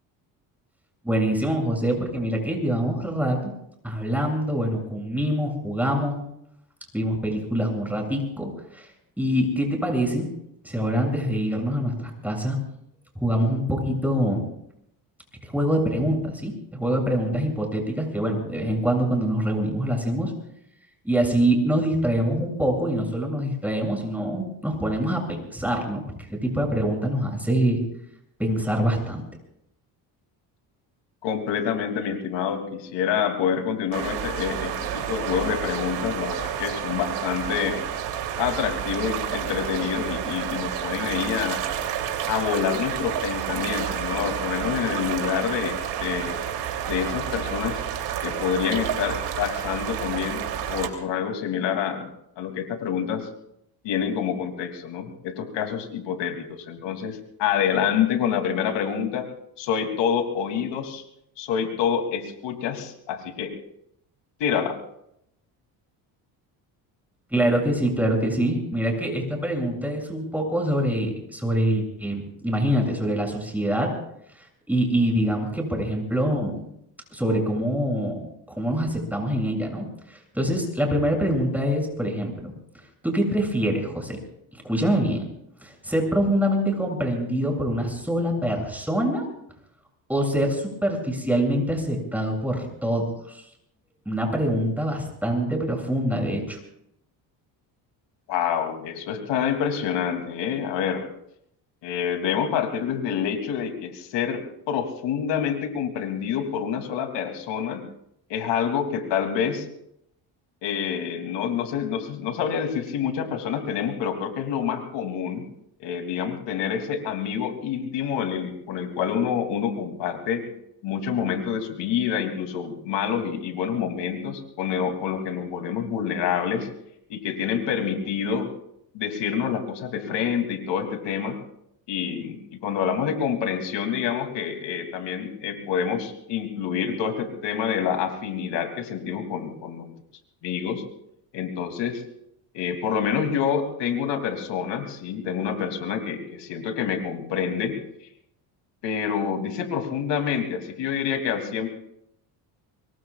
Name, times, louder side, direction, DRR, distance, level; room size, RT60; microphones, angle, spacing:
voice 1, 1.0-3.5 3.8-6.2 6.9-8.9 9.2-10.3 10.6-12.6 13.2-14.5 15.4-20.3 21.0-26.0 26.3-27.8 28.4-29.2 67.3-73.9 74.7-76.7 77.1-78.2 78.6-82.5 83.0-84.2 84.5-85.2 85.6-89.2 90.1-93.4 94.1-96.6, equal, 5° right, 1 dB, 7.3 m, -25 dB
voice 2, 31.2-37.8 38.4-41.6 42.3-46.4 46.9-47.8 48.2-52.1 52.4-53.3 53.8-59.3 59.6-61.0 61.4-63.5 64.4-64.8 98.3-101.1 101.8-107.8 108.3-109.7 110.6-115.4 115.8-120.5 120.8-126.7 127.1-128.5 128.9-131.4 131.9-139.9 140.4-140.8 141.3-142.0 142.5-147.7 148.8-151.7, left 8 dB, 75° left, 5 dB, 3.1 m, -27 dB
sound 1, 33.9-50.9, right 9 dB, 70° right, 3.3 m, -30 dB
25.0 x 23.0 x 2.5 m, 0.75 s
supercardioid pair, 90°, 43 cm